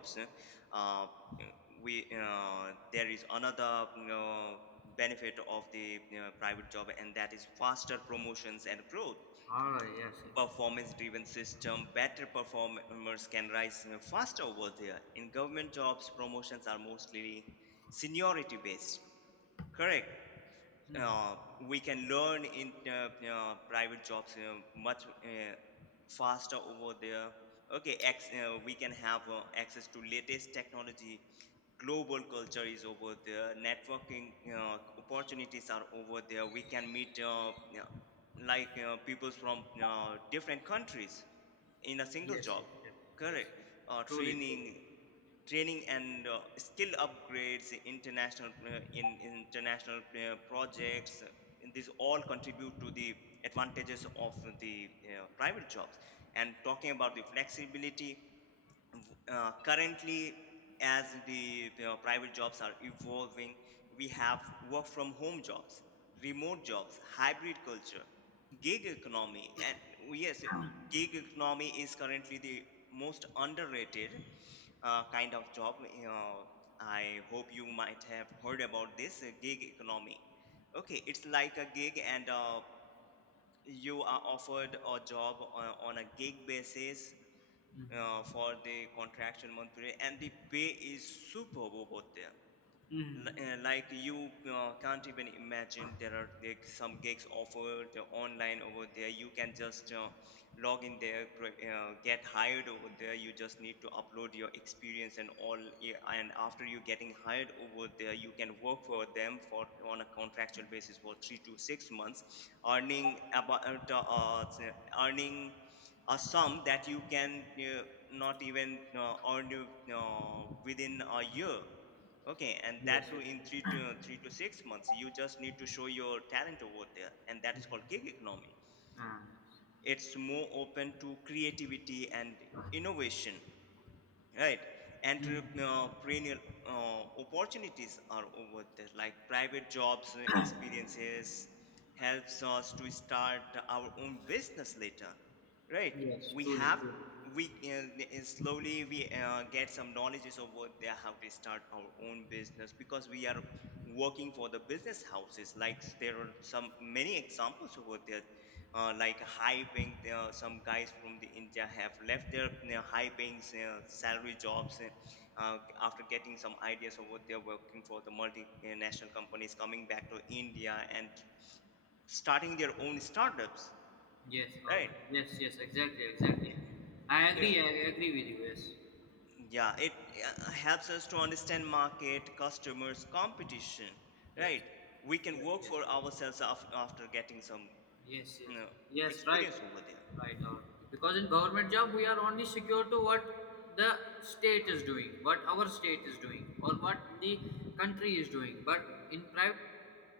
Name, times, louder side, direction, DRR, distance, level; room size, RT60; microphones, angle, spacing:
voice 1, 0.0-4.6 4.8-9.5 10.4-17.4 17.9-19.0 19.7-20.0 20.9-25.6 26.1-27.3 27.7-31.5 31.8-34.8 35.1-37.9 38.3-41.2 41.8-42.6 43.2-43.5 43.9-44.8 45.5-51.3 51.6-53.1 53.4-58.2 58.9-60.3 60.8-65.8 66.2-68.1 68.6-70.5 70.9-72.6 72.9-76.4 76.8-80.2 80.7-82.6 83.7-87.1 87.7-92.3 93.1-121.6 122.2-128.5 129.8-132.4 132.7-133.4 134.3-134.6 135.0-140.3 140.6-141.5 142.0-145.1 145.7-145.9 146.3-146.8 147.2-171.1 171.4-171.6 172.1-173.7 174.7-174.9 175.7-175.8 176.2-176.9 177.3-177.5 179.4-184.0 184.4-184.6 185.0-187.7 188.5-188.8 189.4-189.5 189.9-190.6 196.3-196.9 197.4-197.7, left 7 dB, 50° left, 13 dB, 0.5 m, -40 dB
voice 2, 9.5-10.3 19.6-19.7 20.9-21.1 39.8-39.9 42.2-42.5 44.1-44.6 49.0-49.1 70.4-70.7 87.7-88.0 92.9-93.3 95.8-96.0 122.8-123.0 123.6-123.8 124.9-125.0 129.0-129.3 132.5-132.8 135.2-135.4 140.3-140.6 141.2-141.3 145.9-146.9 174.3-174.8 175.1-176.3 177.1-178.7 184.4-184.5 185.3-185.7 188.1-188.5 188.9-189.7 190.2-190.6 191.0-193.2 193.7-197.4 197.8-199.5, left 6 dB, 80° left, 13 dB, 0.8 m, -36 dB
26.5 x 25.0 x 6.3 m, 3.0 s
head